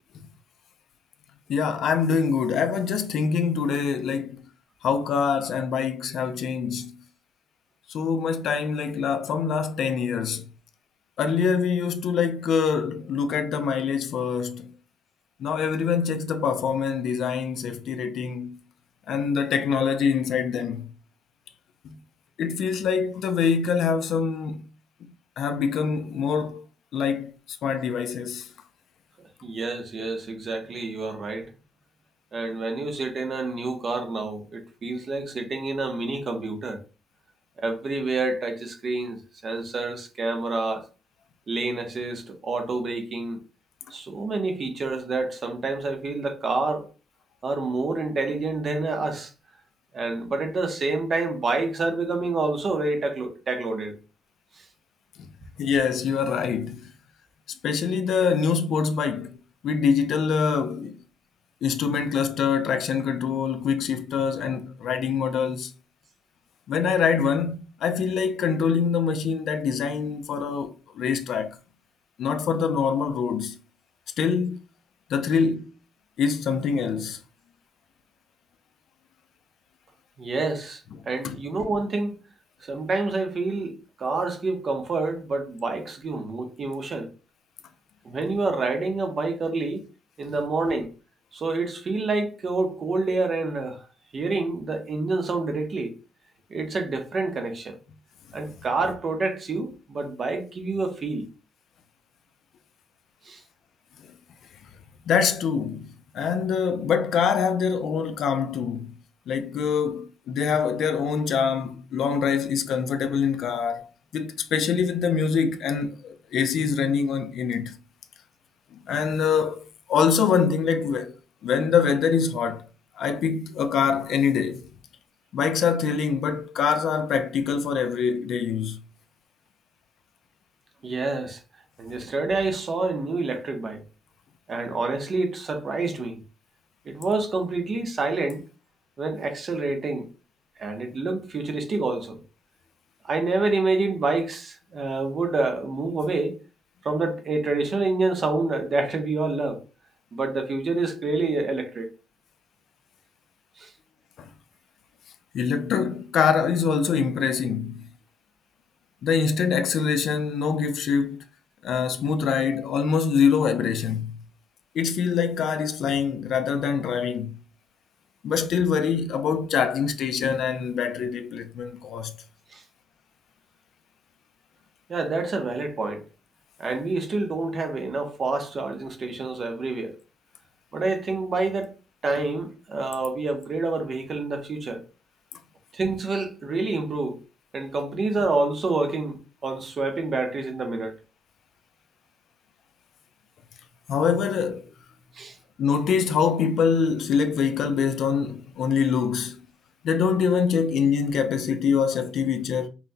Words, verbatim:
Yeah, I'm doing good. I was just thinking today, like how cars and bikes have changed so much time, like la- from last ten years. Earlier, we used to like uh, look at the mileage first. Now everyone checks the performance, design, safety rating, and the technology inside them. It feels like the vehicle have some have become more like smart devices. Yes, yes, exactly. You are right. And when you sit in a new car now, it feels like sitting in a mini computer. Everywhere touch screens, sensors, cameras, lane assist, auto braking. So many features that sometimes I feel the car are more intelligent than us. And but at the same time, bikes are becoming also very tech tech loaded. Yes, you are right. Especially the new sports bike with digital uh, instrument cluster, traction control, quick shifters, and riding models. When I ride one, I feel like controlling the machine that designed for a racetrack, not for the normal roads. Still, the thrill is something else. Yes, and you know one thing, sometimes I feel cars give comfort, but bikes give mo- emotion. When you are riding a bike early in the morning, so it's feel like your cold air and uh, hearing the engine sound directly. It's a different connection. And car protects you, but bike give you a feel. That's true, and uh, but car have their own calm too. Like uh, they have their own charm. Long drive is comfortable in car, with especially with the music and A C is running on in it. And uh, also one thing like whe- when the weather is hot, I pick a car any day. Bikes are thrilling, but cars are practical for everyday use. Yes, and yesterday I saw a new electric bike, and honestly, it surprised me. It was completely silent when accelerating, and it looked futuristic also. I never imagined bikes uh, would uh, move away from the a traditional engine sound that we all love, but the future is clearly electric. Electric car is also impressive. The instant acceleration, no gift shift, uh, smooth ride, almost zero vibration. It feels like car is flying rather than driving, but still worry about charging station and battery replacement cost. Yeah, that's a valid point, and we still don't have enough fast charging stations everywhere. But I think by the time uh, we upgrade our vehicle in the future, things will really improve. And companies are also working on swapping batteries in the minute. However, noticed how people select vehicle based on only looks. They don't even check engine capacity or safety feature.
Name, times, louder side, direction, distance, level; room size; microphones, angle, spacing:
voice 1, 1.5-4.4 4.8-6.9 7.9-10.4 11.2-14.7 15.4-18.6 19.1-20.9 22.4-24.6 25.0-26.6 26.9-27.3 27.6-28.5 55.6-56.9 57.6-59.4 59.6-61.0 61.6-65.7 66.7-71.5 72.2-73.5 74.2-74.6 75.1-75.7 76.2-77.2 105.1-105.9 106.1-108.9 109.3-113.8 114.1-117.8 118.9-121.1 121.4-122.6 123.0-124.6 125.3-128.8 155.3-157.8 159.0-161.2 161.6-164.2 164.7-167.4 168.2-172.1 193.9-194.6 195.6-199.4 199.8-202.7, left 6 dB, 70° left, 0.4 m, -24 dB
voice 2, 29.4-31.5 32.3-36.8 37.6-40.9 41.5-43.4 43.9-46.9 47.4-49.3 49.9-54.0 54.5-54.7 80.2-82.2 82.6-87.1 88.0-89.9 90.2-90.9 91.3-93.9 94.1-95.9 96.5-97.8 98.3-101.3 103.2-103.4 130.8-131.4 131.8-133.8 134.5-136.2 136.8-138.4 139.0-140.1 140.6-142.2 143.0-146.4 146.8-149.6 150.1-151.9 153.6-153.7 172.5-172.6 174.9-176.1 176.6-180.0 180.7-181.8 182.0-184.8 185.7-187.2 187.5-190.9 195.1-195.4, right 3 dB, 35° right, 0.7 m, -28 dB
5.5 x 2.2 x 2.7 m
cardioid pair, 170°, 0 cm